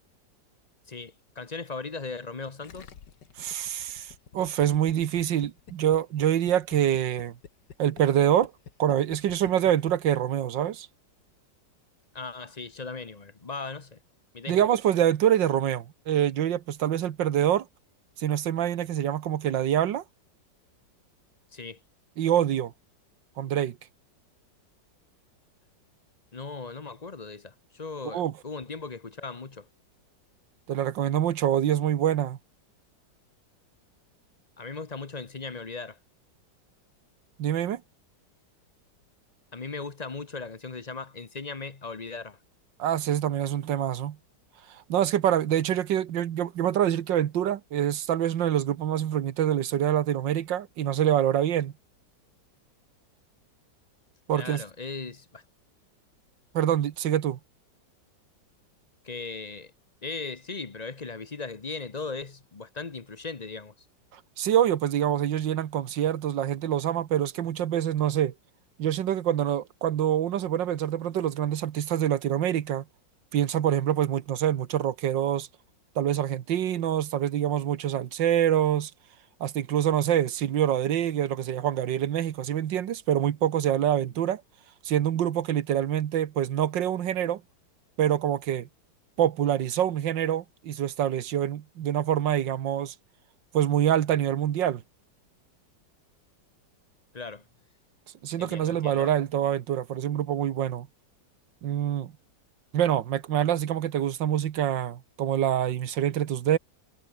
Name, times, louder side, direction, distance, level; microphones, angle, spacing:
voice 1, 0.9-2.9 12.1-14.0 14.3-14.7 21.5-21.8 26.3-29.7 34.6-36.0 39.5-42.4 54.3-55.4 59.0-59.7 60.0-63.7 97.1-97.4 98.4-99.1, left 4 dB, 25° left, 1.1 m, -38 dB
Gurgling, 2.6-10.2 10.4-10.5, left 7 dB, 70° left, 2.3 m, -49 dB
voice 2, 3.4-7.4 7.8-8.5 8.8-10.9 14.5-17.7 18.2-20.0 22.2-22.7 23.4-23.8 28.1-28.3 30.7-32.4 37.4-37.8 42.8-44.2 44.7-51.7 54.3-54.6 56.5-57.4 64.1-68.3 68.8-72.8 73.3-75.5 76.0-78.9 79.4-84.4 84.8-87.4 88.0-88.7 89.2-92.9 93.5-94.8 98.2-100.9 101.6-102.1 102.7-106.6, right 10 dB, 85° right, 1.8 m, -25 dB
omnidirectional pair, 2.0 m